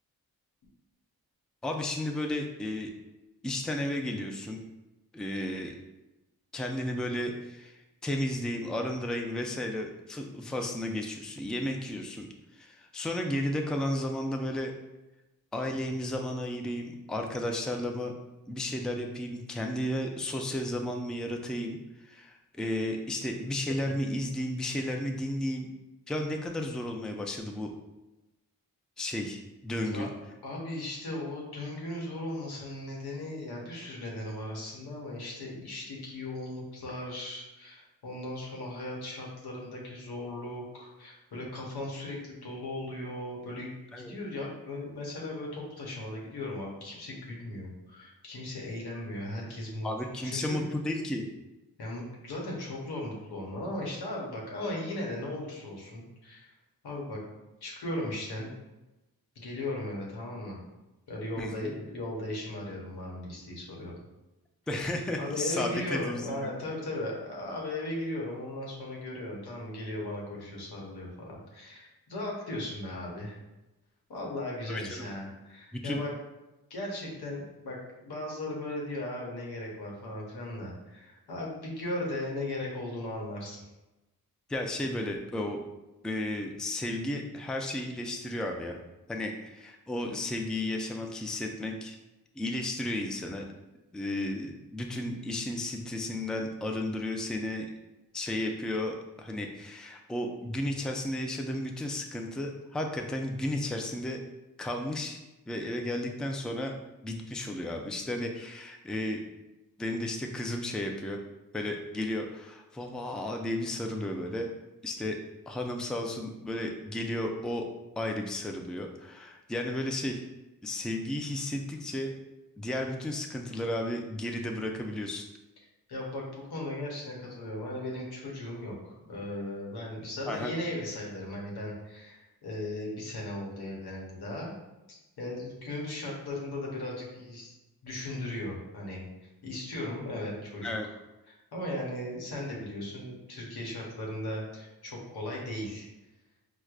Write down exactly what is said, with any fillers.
Abi şimdi böyle e, işten eve geliyorsun. E, kendini böyle temizleyeyim, arındırayım vesaire fı- faslına geçiyorsun. Yemek yiyorsun. Sonra geride kalan zamanda böyle aileye mi zaman ayırayım, arkadaşlarla mı bir şeyler yapayım, kendine sosyal zaman mı yaratayım, e, işte bir şeyler mi izleyeyim, bir şeyler mi dinleyeyim. Ya ne kadar zor olmaya başladı bu şey, döngü. A- Abi işte o döngünün zor olmasının nedeni ya bir sürü nedeni var aslında ama işte işteki yoğunluklar, ondan sonra hayat şartlarındaki zorluk, böyle kafan sürekli dolu oluyor. Böyle Evet. gidiyoruz ya me- mesela böyle toplu taşımada gidiyorum abi kimse gülmüyor. Kimse eğlenmiyor. Herkes Abi mutsuz. kimse Çünkü mutlu değil ki. ya mut- zaten çok zor mutlu olman ama işte abi bak ama yine de ne olursa olsun abi bak çıkıyorum işten. Geliyorum eve, tamam mı? Böyle yolda yolda eşimi arıyorum, var mı listeyi soruyorum. Abi eve Sabit giriyorum. ediyorsun. Ha, tabii tabii. Abi eve giriyorum. Ondan sonra görüyorum. Tamam mı? Geliyor bana koşuyor, sarılıyor falan. Rahatlıyorsun be abi. Vallahi Tabii güzelsin canım. ha. Ya bak, Bütün gerçekten bak, bazıları böyle diyor abi ne gerek var falan filan da. Abi bir gör de ne gerek olduğunu anlarsın. ya şey böyle o e, sevgi her şeyi iyileştiriyor abi ya. Hani o sevgiyi yaşamak, hissetmek iyileştiriyor insanı. E, bütün işin stresinden arındırıyor seni, şey yapıyor. Hani o gün içerisinde yaşadığın bütün sıkıntı hakikaten gün içerisinde kalmış ve eve geldikten sonra bitmiş oluyor abi. İşte hani e, benim de işte kızım şey yapıyor. Böyle geliyor. Baba diye bir sarılıyor böyle. İşte hanım sağ olsun böyle geliyor, o ayrı bir sarılıyor. Yani böyle şey, sevgiyi hissettikçe diğer bütün sıkıntıları abi geride bırakabiliyorsun. Ya bak, bu konuda gerçekten katılıyorum. Hani benim çocuğum yok. Ee, ben zaten Aha. yeni evli sayılırım. Hani ben e, bir sene oldu evleneli daha. Yani günümüz şartlarında da birazcık his- düşündürüyor. Hani istiyorum, evet, Evet. çocuk. Ama yani sen de biliyorsun, Türkiye şartlarında çok kolay değil.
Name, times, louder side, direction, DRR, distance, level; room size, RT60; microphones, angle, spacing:
voice 1, 1.6-2.9 3.4-4.6 5.1-5.7 6.5-14.7 15.5-18.1 18.5-25.7 26.1-27.7 29.0-30.1 43.9-44.1 49.8-51.2 61.4-61.7 64.7-66.5 74.7-75.1 75.7-76.0 84.5-85.6 86.0-88.8 89.1-92.0 92.3-93.5 93.9-97.7 98.1-104.2 104.6-105.2 105.5-106.7 107.0-109.2 109.8-111.2 111.5-114.5 114.8-115.2 115.5-117.7 118.0-120.2 120.6-122.1 122.6-125.3 130.3-130.5 140.6-140.9, left 1 dB, ahead, 2 dB, 0.4 m, -33 dB
voice 2, 30.4-49.9 50.2-50.6 51.8-56.5 56.8-57.2 57.6-58.5 59.3-60.6 61.1-63.9 65.2-73.4 74.1-76.1 76.7-77.8 78.0-83.6 125.9-134.5 134.9-137.5 137.8-139.1 139.4-140.7 141.3-145.9, left 1 dB, 85° left, -2 dB, 0.9 m, -37 dB
4.5 x 2.2 x 2.3 m, 1.0 s
cardioid pair, 45°, 38 cm